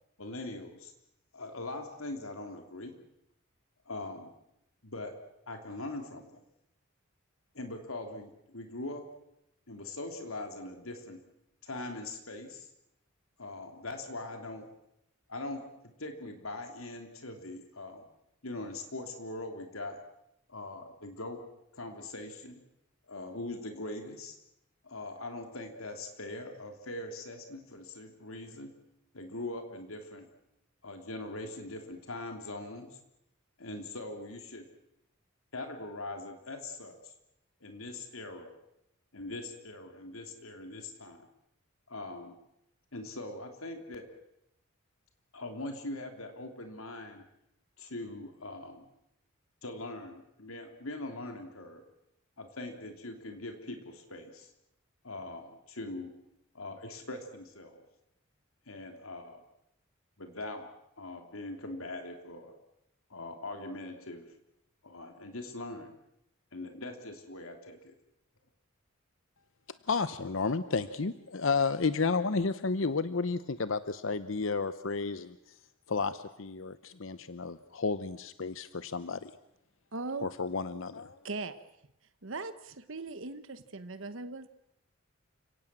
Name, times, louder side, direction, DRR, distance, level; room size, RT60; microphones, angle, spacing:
voice 1, 0.2-0.9 1.3-2.9 3.8-4.3 4.8-5.1 5.5-6.2 7.5-9.0 9.7-11.2 11.6-12.7 13.4-14.7 15.3-15.6 16.0-18.0 18.4-20.0 20.5-21.4 21.7-22.6 23.1-24.4 24.8-28.7 29.1-30.3 30.8-33.0 33.6-34.6 35.5-37.1 37.6-38.6 39.1-41.3 41.9-42.4 42.9-44.1 45.3-47.2 47.8-48.9 49.6-51.8 52.4-54.5 55.0-56.1 56.5-57.8 58.7-59.4 60.2-60.7 61.0-62.5 63.1-64.3 64.8-65.9 66.5-67.9, left 2 dB, 85° left, 5 dB, 3.1 m, -41 dB
voice 2, 69.8-75.6 75.9-79.3 80.2-81.2, left 4 dB, 65° left, 13 dB, 0.8 m, -32 dB
voice 3, 79.9-80.3 81.2-81.7 82.2-84.5, right 3 dB, 65° right, 11 dB, 1.1 m, -39 dB
29.5 x 18.0 x 7.6 m, 0.83 s
head